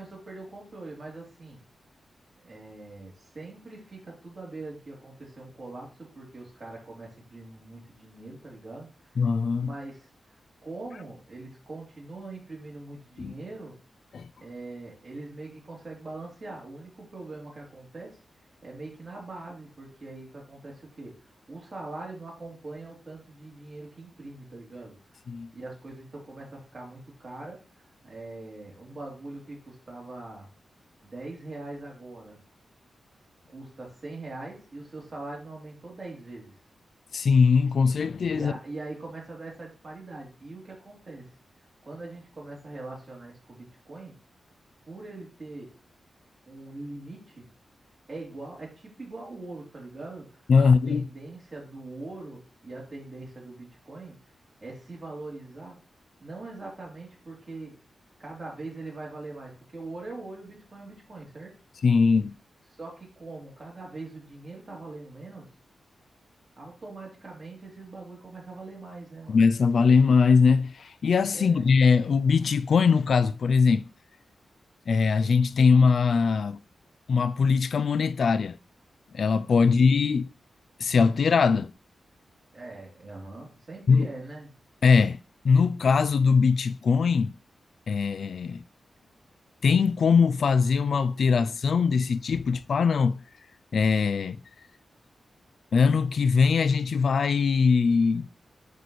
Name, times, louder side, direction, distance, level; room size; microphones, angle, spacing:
voice 1, 0.0-1.6 2.4-9.1 9.5-10.1 10.6-13.8 14.4-18.2 18.6-21.1 21.5-25.2 25.5-30.5 31.0-32.4 33.5-36.6 38.3-41.3 41.8-44.2 44.8-45.7 46.5-47.5 48.1-54.1 54.6-55.8 56.2-57.8 58.2-61.6 62.8-65.5 66.6-69.4 71.3-71.7 79.6-79.9 82.5-84.5, right 2 dB, 35° right, 3.0 m, -42 dB
voice 2, 9.2-9.7 13.2-13.3 14.1-14.3 25.3-25.5 37.1-38.5 50.5-51.0 61.8-62.3 69.3-73.8 74.9-76.6 77.1-78.6 79.1-80.3 80.8-81.7 83.9-84.1 84.8-85.2 85.4-87.3 87.9-88.6 89.6-93.2 93.7-94.4 95.7-98.2, left 5 dB, 65° left, 0.3 m, -21 dB
9.1 x 3.2 x 4.1 m
wide cardioid pair, 135°, 0 cm